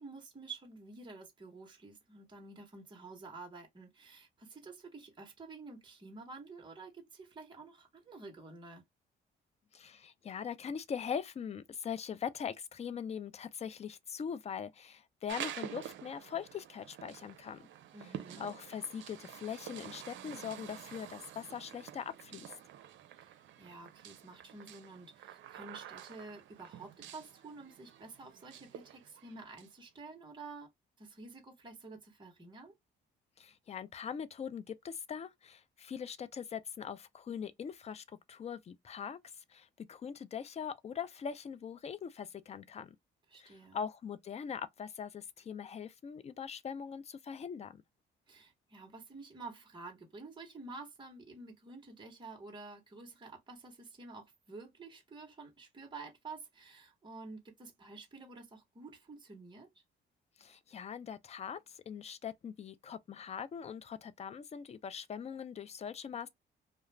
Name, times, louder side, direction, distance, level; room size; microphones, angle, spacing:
voice 1, 0.0-8.8 17.9-18.5 23.2-30.7 31.0-32.7 43.3-43.8 48.3-59.8, right 3 dB, 25° right, 1.0 m, -50 dB
voice 2, 9.7-17.7 18.4-22.5 33.4-39.2 39.5-43.0 43.4-47.8 60.4-66.3, left 7 dB, 35° left, 0.4 m, -42 dB
sound 1, 15.3-29.7, right 11 dB, 75° right, 0.5 m, -49 dB
2.4 x 2.0 x 3.2 m
cardioid pair, 90°, 20 cm